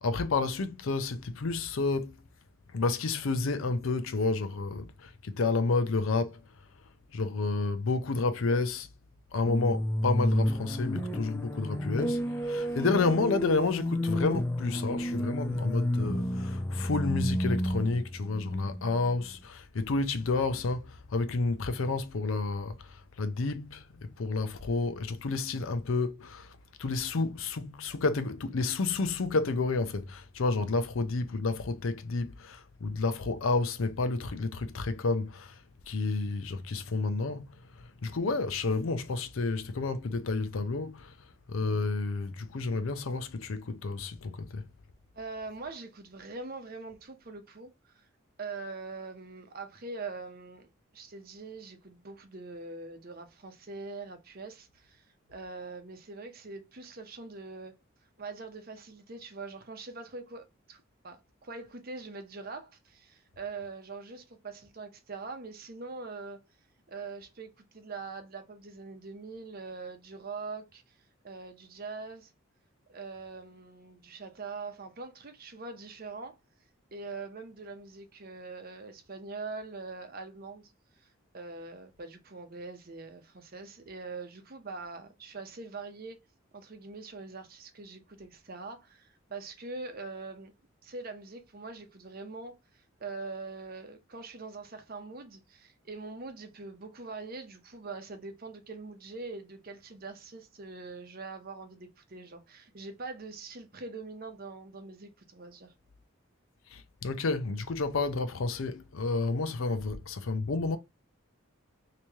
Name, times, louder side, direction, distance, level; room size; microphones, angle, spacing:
voice 1, 0.0-2.2 2.7-6.4 7.1-8.9 9.3-22.7 23.2-26.5 26.8-35.5 35.9-37.5 38.0-41.1 41.5-44.7 106.7-110.8, left 3 dB, 75° left, 0.6 m, -30 dB
sound 1, 9.5-19.3, equal, 10° left, 0.4 m, -31 dB
voice 2, 45.1-47.9 48.4-50.7 50.9-55.0 55.3-57.7 58.2-66.4 66.9-70.8 71.2-72.3 72.9-76.4 76.9-80.7 81.0-81.1 81.3-86.2 86.5-90.5 90.8-105.7, right 3 dB, 45° right, 0.8 m, -43 dB
3.1 x 2.9 x 3.4 m
head